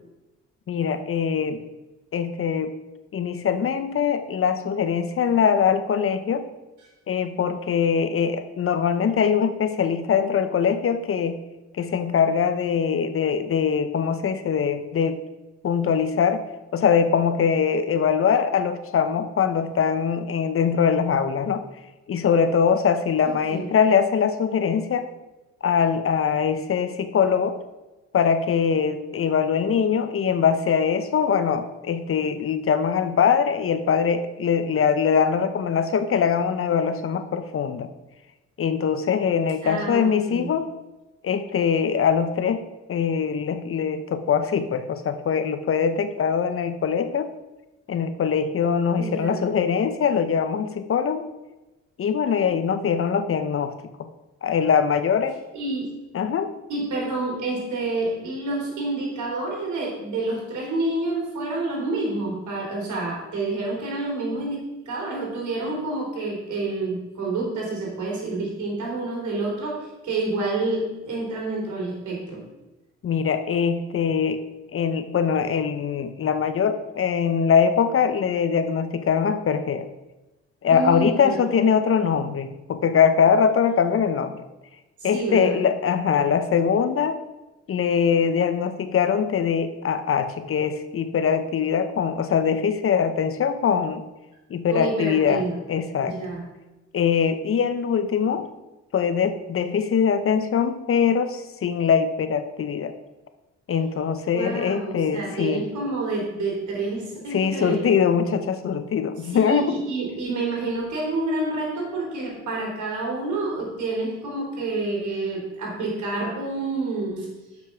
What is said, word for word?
Mira, eh, este, inicialmente la sugerencia la da el colegio eh, porque eh, normalmente hay un especialista dentro del colegio que, que se encarga de, de, de, ¿cómo se dice?, de, de puntualizar, o sea, de como que evaluar a los chamos cuando están eh, dentro de las aulas, ¿no? Y sobre todo, o sea, si la maestra le hace la sugerencia al- a ese psicólogo, para que evalúe el niño y en base a eso, bueno, este, llaman al padre y el padre le, le, le dan la recomendación que le hagan una evaluación más profunda. Entonces, en el caso de Ah, mis ok. hijos, este, a los tres eh, les, les tocó así, pues, o sea, fue, lo fue detectado en el colegio. En el colegio nos hicieron la Ya. sugerencia, lo llevamos al psicólogo y bueno, y ahí nos dieron los diagnósticos. Eh, La mayor, Y, ajá. y perdón, este, los indicadores de, de los tres niños fueron los mismos, para, o sea, te dijeron que eran los mismos indicadores o tuvieron como que el, conductas, si se puede decir, distintas unos del otro, que igual entran dentro del espectro. Mira, este, el, bueno, el, la mayor en la época le diagnosticaron Asperger. A- Mm, Ahorita eso ya. tiene otro nombre, porque cada, cada rato le cambian el nombre. Sí, Este, ¿verdad? la, ajá, la segunda le diagnosticaron T D A H, que es hiperactividad con, o sea, déficit de atención con Con hiperactividad, hiperactividad. exacto. Ya. Eh, y el último fue de déficit de atención, pero sin la hiperactividad. Entonces, Wow, o este, sea, tienes sí, como de, de tres, sí, este, surtido, muchacha, surtido. sí, y, y, y me imagino que es un gran reto porque para cada uno tienes como que eh, aplicar un,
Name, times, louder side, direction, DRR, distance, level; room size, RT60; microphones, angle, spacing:
voice 1, 0.7-1.6 2.1-2.7 3.1-6.4 7.1-11.4 11.8-15.2 15.6-16.4 16.7-21.6 22.1-25.0 25.6-27.5 28.1-37.9 38.6-40.7 41.2-42.6 42.9-47.3 47.9-51.2 52.0-53.7 54.0-54.1 54.4-55.4 56.1-56.5 73.0-74.4 74.7-79.8 80.6-84.4 85.0-87.2 87.7-94.0 94.5-96.1 96.9-98.5 98.9-102.9 103.7-105.6 107.3-109.7, left 7 dB, 45° left, 10 dB, 0.7 m, -22 dB
voice 2, 23.2-23.7 39.6-40.5 49.0-49.4 55.5-55.9 56.7-64.6 64.8-72.4 80.7-81.4 85.0-85.6 94.7-95.6 96.0-96.4 104.3-108.0 109.2-117.3, right 2 dB, 75° right, -2 dB, 3.4 m, -28 dB
6.9 x 5.9 x 5.9 m, 1.0 s
cardioid pair, 90°, 30 cm